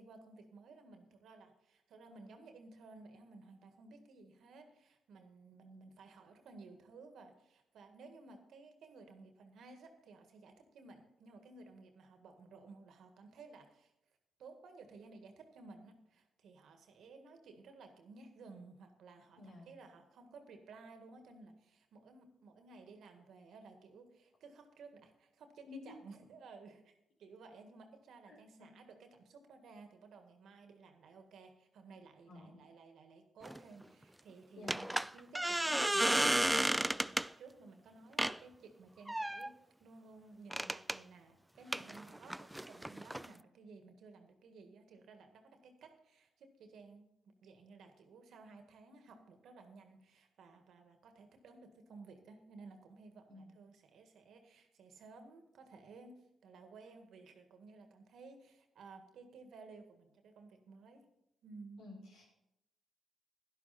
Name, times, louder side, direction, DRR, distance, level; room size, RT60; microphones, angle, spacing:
voice 1, 0.0-13.9 14.4-34.7 35.1-39.5 39.8-61.0 61.4-61.8, right 3 dB, 75° right, 6 dB, 1.8 m, -56 dB
voice 2, 19.4-19.7 25.6-25.9 28.3-28.7 32.3-32.6 34.6-35.0 53.3-53.5 61.8-62.3, left 3 dB, 85° left, -2 dB, 5.5 m, -52 dB
sound 1, 33.4-33.6 34.7-37.3 38.2-38.4 39.1-39.5 40.5-41.0 41.7-43.3, right 1 dB, 10° right, 0.3 m, -33 dB
11.5 x 11.5 x 4.2 m, 0.86 s
supercardioid pair, 65°, 0 cm